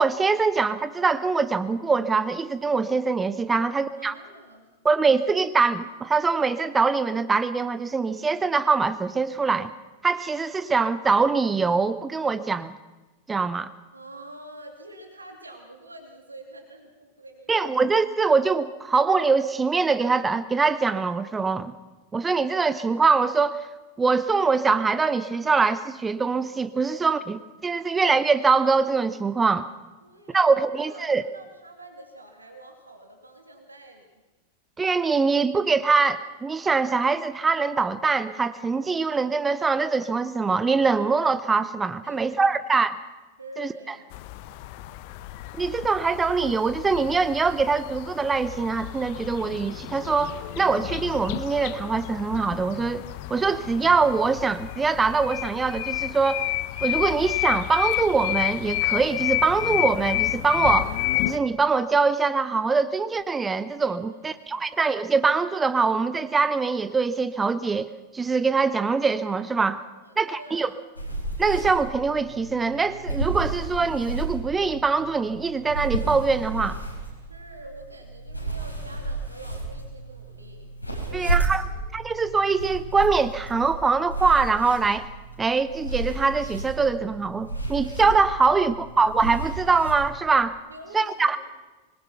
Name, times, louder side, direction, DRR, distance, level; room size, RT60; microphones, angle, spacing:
voice 1, 0.0-4.1 4.8-9.7 10.0-12.8 13.3-13.7 17.5-21.7 22.1-23.7 24.0-29.7 30.3-31.2 34.8-43.0 43.6-43.7 45.6-53.0 53.3-56.4 56.8-61.0 61.2-69.8 70.2-70.7 71.4-76.8 81.1-81.6 81.9-85.1 85.4-90.6 90.9-91.4, right 4 dB, 15° right, 14 dB, 0.7 m, -23 dB
voice 2, 3.6-4.7 13.9-17.7 26.9-27.2 30.0-34.1 42.0-42.6 43.4-44.2 63.8-64.7 69.9-70.8 77.2-80.7 81.0-81.9 88.5-88.8 90.7-91.4, right 1 dB, 80° right, 3 dB, 2.9 m, -46 dB
sound 1, 44.1-61.4, left 15 dB, 45° left, 1.0 m, -30 dB
sound 2, 71.0-90.0, right 3 dB, 90° left, 4.4 m, -32 dB
24.5 x 21.5 x 5.8 m, 1.2 s
figure-of-eight pair, 90°, 0 cm